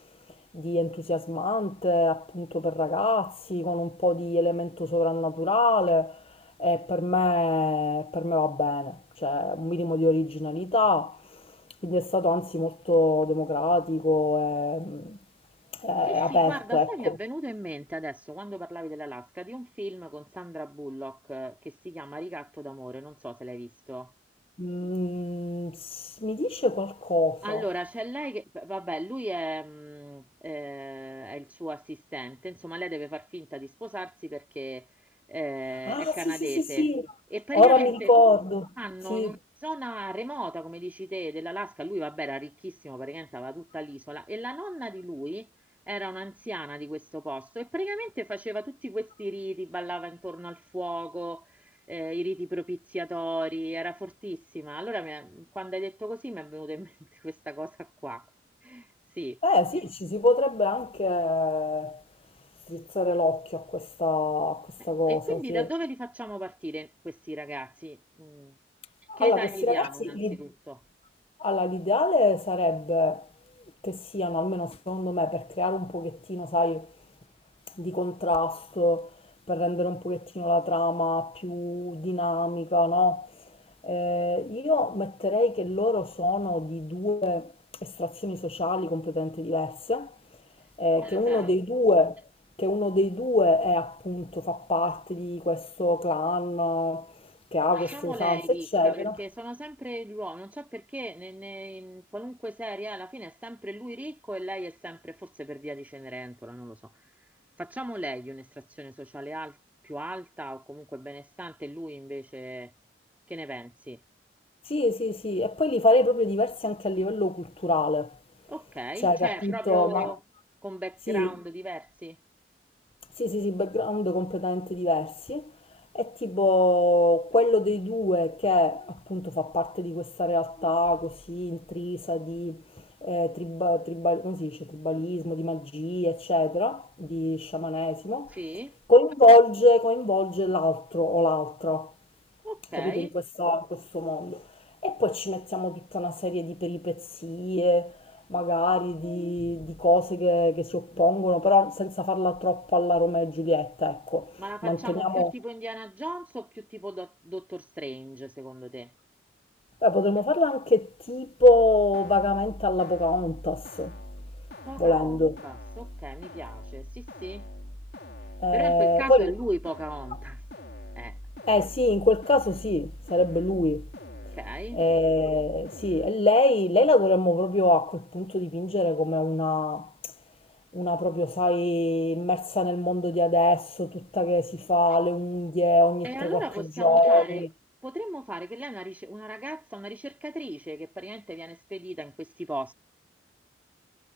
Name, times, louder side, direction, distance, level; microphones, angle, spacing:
voice 1, 0.5-6.2 6.6-11.2 11.8-15.2 15.8-17.2 24.6-27.6 35.9-36.3 36.8-37.0 37.5-38.7 39.1-39.3 59.4-62.0 62.7-65.6 69.1-70.4 71.4-73.2 73.8-76.9 77.8-79.1 79.5-83.3 83.8-87.5 87.8-90.1 90.8-92.2 92.6-97.1 97.5-99.2 114.7-118.2 119.0-120.1 121.1-121.3 123.2-125.5 125.9-132.6 133.0-138.3 138.9-141.9 142.8-144.4 144.8-148.0 148.3-155.3 159.8-163.9 164.8-165.4 168.4-169.3 171.5-173.9 174.7-179.9 180.7-187.5, left 2 dB, 35° left, 1.3 m, -25 dB
voice 2, 16.1-24.1 27.4-34.9 35.3-36.9 37.3-38.1 38.8-39.4 39.6-45.5 45.9-51.6 51.9-58.3 58.6-58.9 59.2-59.4 65.1-68.6 69.2-70.8 90.9-91.6 97.7-106.9 107.6-109.6 109.8-112.7 113.3-114.0 118.5-120.2 120.6-122.2 138.3-138.7 142.4-143.1 154.4-158.9 164.6-167.5 168.5-170.4 171.0-171.2 174.3-174.8 186.0-187.5 187.8-192.7, right 1 dB, 10° right, 2.7 m, -37 dB
sound 1, 161.4-176.1, left 1 dB, 65° left, 3.5 m, -42 dB
head